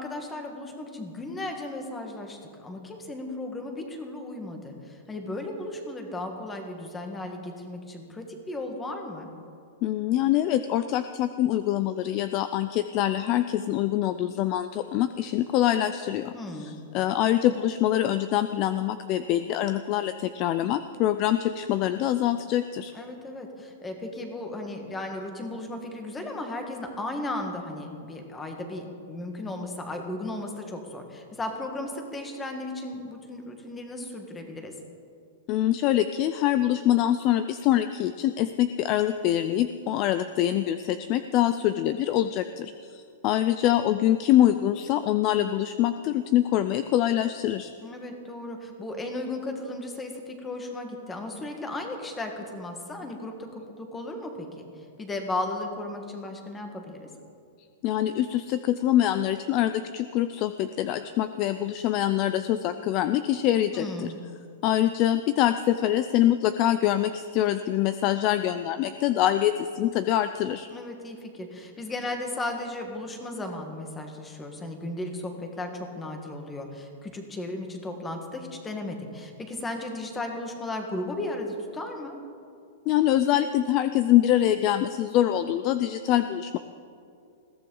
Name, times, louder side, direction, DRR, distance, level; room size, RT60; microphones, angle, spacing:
voice 1, 0.0-2.4 2.6-9.3 16.3-16.8 22.9-34.7 47.8-54.5 54.8-57.1 63.7-64.2 70.7-82.1, left 2 dB, 10° left, 4 dB, 1.5 m, -35 dB
voice 2, 9.8-16.3 16.6-22.9 35.5-47.7 57.8-64.1 64.6-70.7 82.9-86.6, left 12 dB, 30° left, 11 dB, 0.4 m, -24 dB
21.0 x 16.0 x 3.9 m, 2.4 s
supercardioid pair, 170°, 0 cm